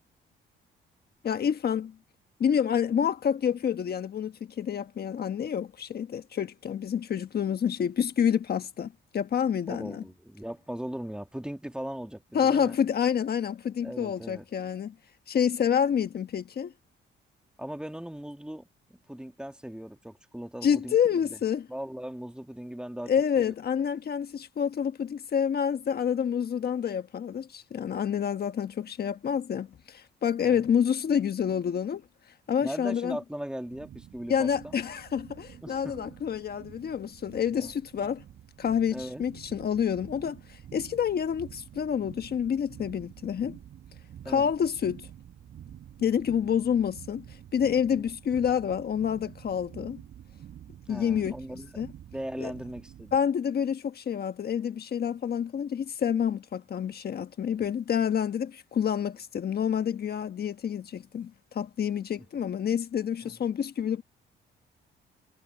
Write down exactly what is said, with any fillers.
Ya İrfan, bilmiyorum, anne- muhakkak yapıyordur yani, bunu Türkiye'de yapmayan anne yok şeyde, çocukken bizim çocukluğumuzun şeyi bisküvili pasta yapar mıydı annen? Oo, yapmaz olur mu ya? Pudingli falan olacak bir de Ha değil ha, mi? pud aynen aynen pudingli Evet, olacak evet. yani. Şey sever miydin peki? Ama ben onu muzlu pudingden seviyorum. Çok çikolatalı Ciddi puding değil de. misin? Vallahi muzlu pudingi ben daha çok Evet, seviyorum. annem kendisi çikolatalı puding sevmezdi. Arada muzludan da yapardı. Yani anneler zaten çok şey yapmaz ya. Bak evet, Evet. muzlusu da güzel olur onun. Ama şu Nereden anda şimdi ben, aklına geldi ya bisküvili yani pasta? nereden aklıma geldi biliyor musun? Evde Ha, süt var. Kahve evet. içmek için alıyorum. O da eskiden yarımlık sütler olurdu. Şimdi bir litre bir litre hep. Evet. Kaldı süt. Dedim ki bu bozulmasın. Bir de evde bisküviler var. Onlar da kaldı. Ha, Yemiyor onları kimse. E, değerlendirmek istedim. Bende de böyle çok şey vardır. Evde bir şeyler falan kalınca hiç sevmem mutfaktan bir şey atmayı. Böyle değerlendirip kullanmak istedim. Normalde güya diyete gidecektim. Tatlı yemeyecektim ama neyse dedim, şu son bisküvi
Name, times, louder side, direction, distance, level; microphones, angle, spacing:
voice 1, 1.2-1.9 2.4-10.0 12.3-14.9 15.3-16.7 20.6-21.6 23.1-32.0 32.5-33.2 34.3-38.2 38.6-43.6 44.2-45.1 46.0-47.2 47.5-50.0 50.9-51.3 51.8-51.9 52.4-52.5 53.1-64.0, left 8 dB, 50° left, 1.3 m, -28 dB
voice 2, 9.7-12.8 13.8-14.5 17.6-21.0 21.2-21.4 21.7-23.5 30.4-30.6 32.6-34.7 35.6-36.0 37.5-37.7 38.9-39.2 44.2-44.5 50.9-51.8 52.1-53.2 63.2-63.3, equal, 5° right, 2.2 m, -39 dB
sound 1, 33.6-53.2, right 10 dB, 70° right, 5.4 m, -48 dB
cardioid pair, 90°, 20 cm